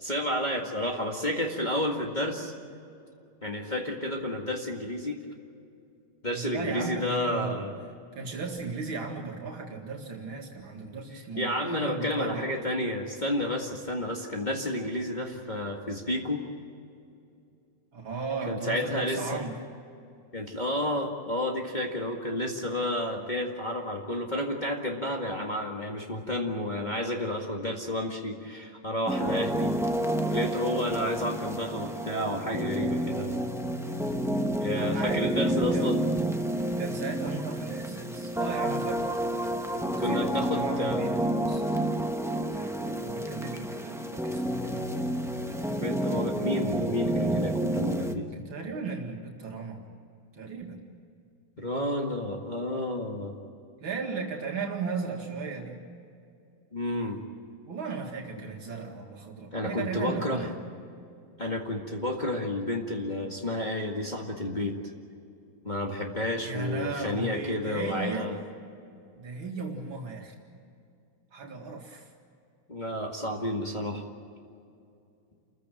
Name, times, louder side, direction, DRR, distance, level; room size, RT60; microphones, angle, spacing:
voice 1, 0.0-2.5 3.4-5.2 6.2-7.7 11.4-16.4 18.5-19.4 20.3-29.7 30.3-33.3 34.6-36.0 40.0-41.1 45.7-48.3 51.6-53.3 56.7-57.2 59.5-60.5 61.4-64.7 65.6-68.4 72.7-74.0, left 1 dB, 20° left, -1 dB, 2.0 m, -31 dB
voice 2, 6.3-7.6 8.1-12.5 17.9-19.6 34.7-35.9 36.8-39.1 39.7-42.0 42.5-45.0 48.3-49.8 50.3-50.8 53.8-55.8 57.6-60.6 66.4-68.3 69.2-70.3 71.3-72.1, right 4 dB, 70° right, 0 dB, 2.8 m, -36 dB
sound 1, 29.1-48.2, right 1 dB, ahead, 0.8 m, -29 dB
29.0 x 15.5 x 9.1 m, 2.5 s
omnidirectional pair, 2.3 m